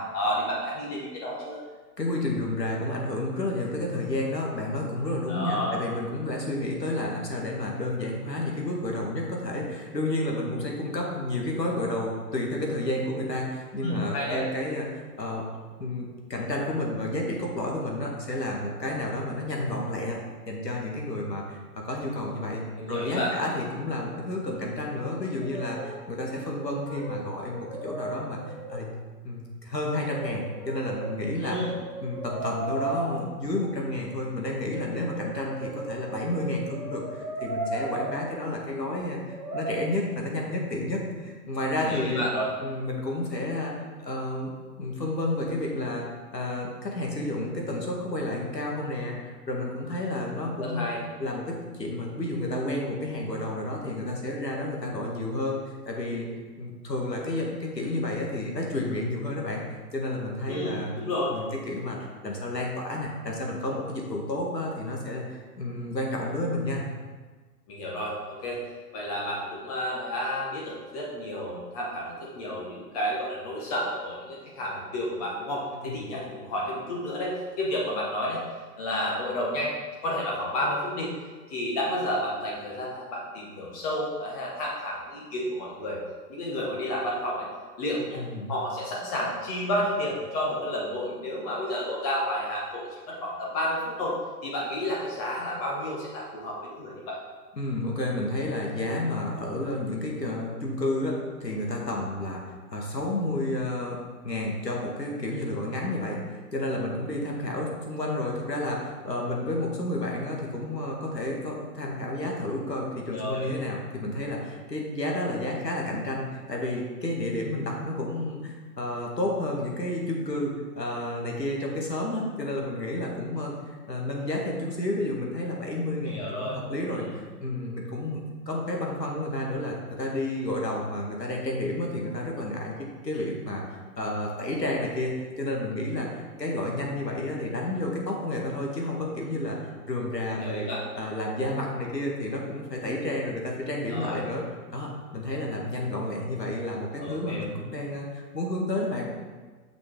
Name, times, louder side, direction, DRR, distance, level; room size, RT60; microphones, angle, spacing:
voice 1, 0.0-1.6 5.3-5.8 13.8-14.4 22.8-23.3 31.4-31.8 41.8-42.5 50.6-51.0 60.5-61.4 67.7-68.6 68.9-78.4 78.8-79.7 80.0-81.1 81.5-86.0 86.3-87.5 87.8-88.2 88.5-94.2 94.4-97.2 113.1-113.5 126.0-126.6 126.9-127.1 140.3-140.8 143.9-144.2 147.0-147.4, left 1 dB, 25° left, -4 dB, 1.0 m, -31 dB
voice 2, 2.0-15.5 15.8-20.2 20.5-28.4 28.7-28.9 29.2-31.6 32.0-42.3 42.6-46.0 46.3-50.9 51.2-55.6 55.9-56.3 56.6-59.6 59.9-60.9 61.3-66.8 75.8-76.0 88.1-88.5 97.6-104.0 104.2-132.8 133.0-140.7 141.0-144.4 144.7-149.1, left 1 dB, 80° left, -1 dB, 1.8 m, -31 dB
Brass instrument, 25.4-26.1 26.4-28.9 29.9-33.1 34.5-38.3 39.3-39.7, right 2 dB, 20° right, 1.4 m, -36 dB
6.1 x 6.0 x 3.8 m, 1.4 s
figure-of-eight pair, 120°, 49 cm